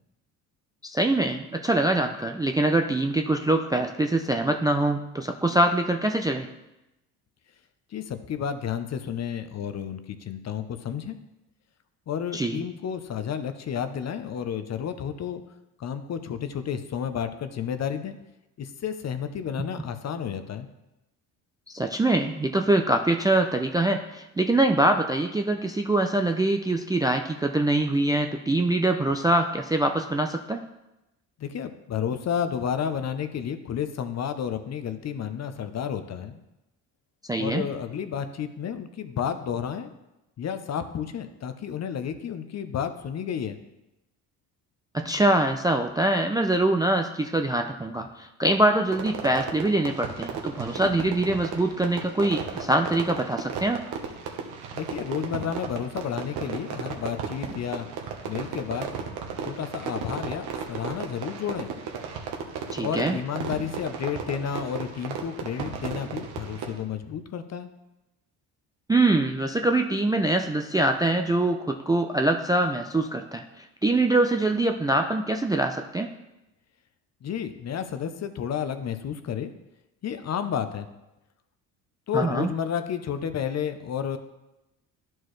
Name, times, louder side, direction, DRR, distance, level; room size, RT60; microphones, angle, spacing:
voice 1, 0.8-6.5 12.3-12.6 21.7-30.6 37.2-37.7 44.9-53.8 62.7-63.2 68.9-76.1 82.1-82.5, right 2 dB, 10° right, 5 dB, 0.3 m, -24 dB
voice 2, 7.9-11.2 12.1-15.4 15.8-18.2 18.6-20.7 31.4-36.4 37.4-39.9 40.4-43.6 54.7-57.9 58.3-59.0 59.4-61.7 62.8-67.7 77.2-79.5 80.0-80.9 82.1-84.2, left 8 dB, 45° left, 10 dB, 0.6 m, -31 dB
Fireworks, 48.9-66.8, right 6 dB, 75° right, 1.1 m, -35 dB
11.0 x 4.5 x 3.2 m, 0.95 s
supercardioid pair, 80°, 39 cm